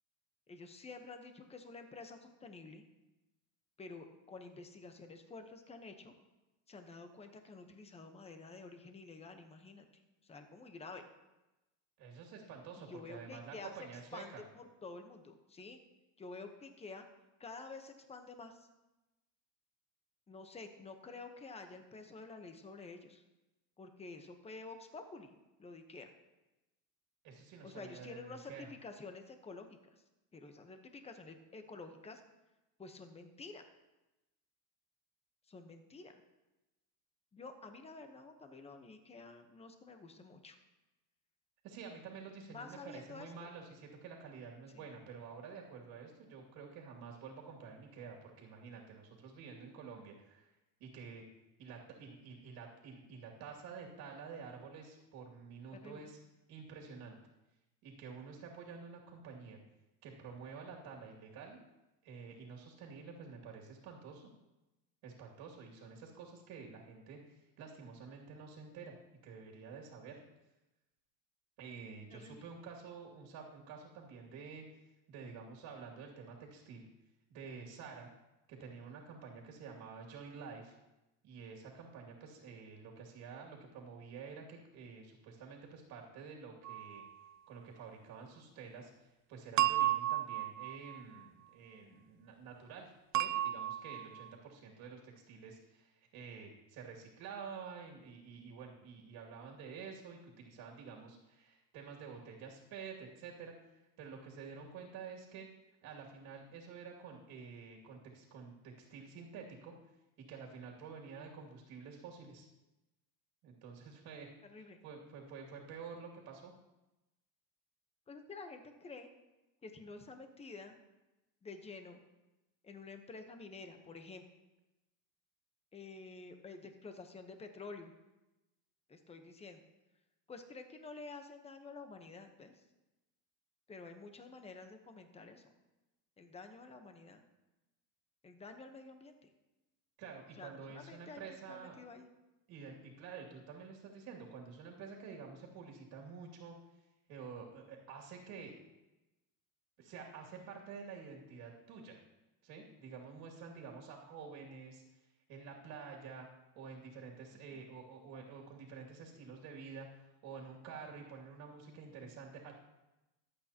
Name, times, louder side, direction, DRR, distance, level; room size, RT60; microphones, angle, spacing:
voice 1, 0.5-2.8 3.8-6.1 6.7-9.8 10.2-11.0 12.8-13.7 14.1-15.8 16.2-17.0 17.4-18.7 20.3-23.2 23.8-25.3 25.6-26.1 27.6-30.0 30.3-32.2 32.8-33.6 35.5-36.2 37.3-40.6 42.5-43.5 44.7-44.9 55.7-56.1 72.1-72.4 114.4-114.8 118.1-119.1 119.6-120.8 121.4-122.0 122.6-124.2 125.7-127.9 128.9-129.6 130.3-132.6 133.7-135.4 136.2-137.2 138.2-139.3 140.4-141.2 141.5-142.1 157.3-157.6, left 3 dB, 15° left, 6 dB, 1.0 m, -50 dB
voice 2, 12.0-14.4 27.2-28.7 41.6-50.5 50.8-51.2 51.6-56.2 56.5-57.2 57.8-59.6 60.0-61.6 62.0-64.3 65.0-69.0 69.2-70.2 71.6-76.9 77.3-78.1 78.5-80.7 81.2-87.0 87.5-103.7 104.0-105.5 105.8-109.7 110.2-112.5 113.4-114.3 114.6-116.5 140.0-141.8 142.5-146.5 147.1-148.6 149.8-152.0 152.4-154.8 155.3-156.3 156.5-162.6, right 5 dB, 55° right, -1 dB, 2.5 m, -49 dB
sound 1, 86.6-87.1 89.6-91.2 93.1-94.3, right 13 dB, 40° right, 0.5 m, -33 dB
24.5 x 8.5 x 2.9 m, 1.0 s
cardioid pair, 145°, 44 cm